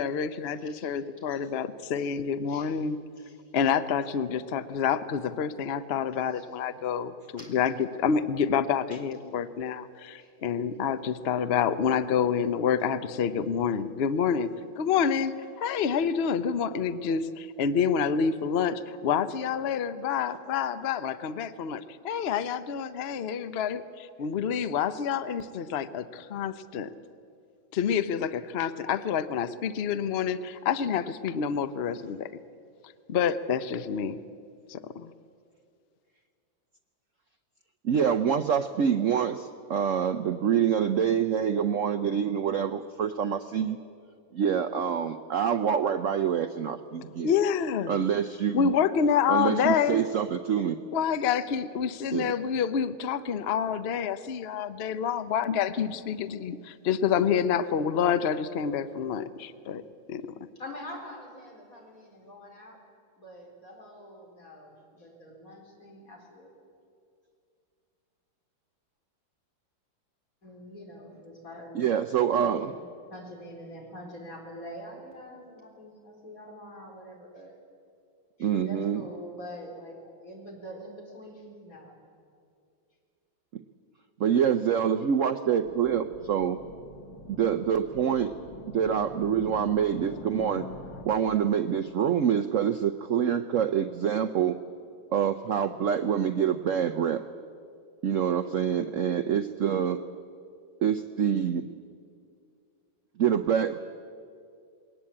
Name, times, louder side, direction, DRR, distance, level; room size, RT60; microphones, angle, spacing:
voice 1, 0.0-3.0 3.5-7.1 7.5-14.5 14.8-26.9 27.7-32.3 33.1-34.2 34.7-35.1 47.2-48.0 48.5-50.0 50.9-59.8 60.1-60.2, left 7 dB, 80° left, 12 dB, 0.5 m, -28 dB
voice 2, 0.6-0.9 1.3-1.4 1.9-2.1 2.5-2.7 3.2-3.5 6.2-6.5 7.4-7.6 10.2-10.4 60.6-62.8 63.2-66.5 70.4-71.9 72.5-77.5 78.4-82.0, equal, 45° left, 0 dB, 4.5 m, -45 dB
voice 3, 37.8-43.8 44.3-47.3 47.9-48.7 49.3-50.8 52.1-52.3 71.7-72.7 78.4-79.0 83.5-83.6 84.2-86.6 87.3-88.4 88.7-90.7 91.0-94.6 95.1-97.3 98.0-100.0 100.8-101.6 103.2-103.8, right 8 dB, 90° right, 10 dB, 0.6 m, -26 dB
sound 1, 85.6-91.0, left 3 dB, 65° left, 2.2 m, -45 dB
21.0 x 18.5 x 8.7 m, 2.3 s
omnidirectional pair, 2.2 m